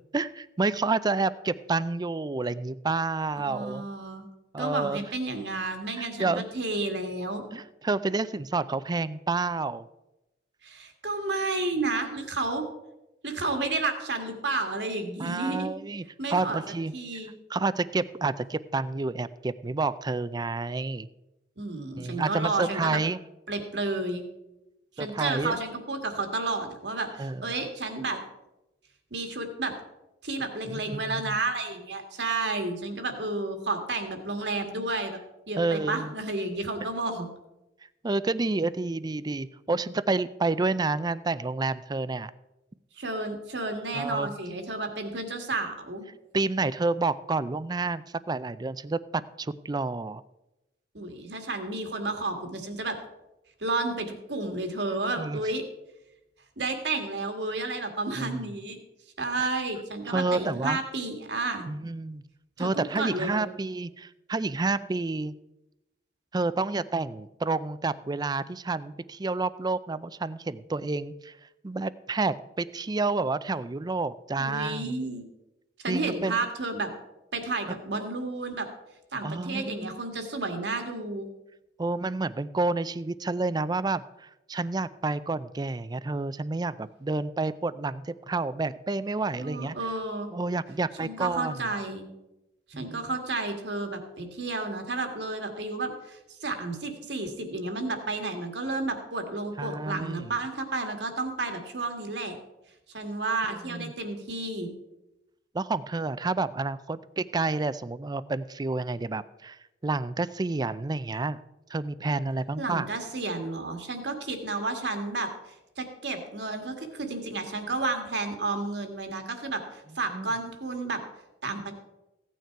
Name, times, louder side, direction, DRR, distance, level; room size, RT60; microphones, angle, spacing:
voice 1, 0.1-3.8 4.5-5.0 5.9-6.4 7.5-9.9 15.2-16.9 17.5-21.1 22.0-23.2 25.0-25.6 27.2-27.4 30.7-31.4 35.6-36.1 36.8-36.9 38.0-42.3 43.9-44.3 46.3-50.2 55.2-55.4 58.2-58.4 59.4-59.5 60.1-60.8 61.7-62.2 62.6-65.3 66.3-71.4 71.6-74.9 75.9-76.4 79.2-80.0 81.8-89.8 90.3-91.6 92.7-93.0 99.6-100.3 103.6-103.9 105.5-111.4 111.7-112.9 120.1-120.3, right 3 dB, 25° right, 16 dB, 0.4 m, -29 dB
voice 2, 3.4-4.3 4.6-7.4 10.6-12.6 13.2-15.7 16.2-16.6 16.9-17.3 21.6-23.0 23.5-24.3 25.0-28.2 29.1-29.7 30.2-35.2 35.5-37.3 43.0-46.0 50.9-53.0 53.6-55.6 56.6-58.8 59.2-61.7 62.6-62.7 63.0-63.5 74.4-75.3 75.8-76.9 77.3-78.7 79.1-81.3 89.4-90.3 91.0-92.1 92.7-102.4 102.9-104.7 112.6-115.3 115.8-121.0 121.4-121.7, right 3 dB, 70° right, 6 dB, 1.8 m, -31 dB
15.5 x 9.2 x 4.6 m, 0.95 s
head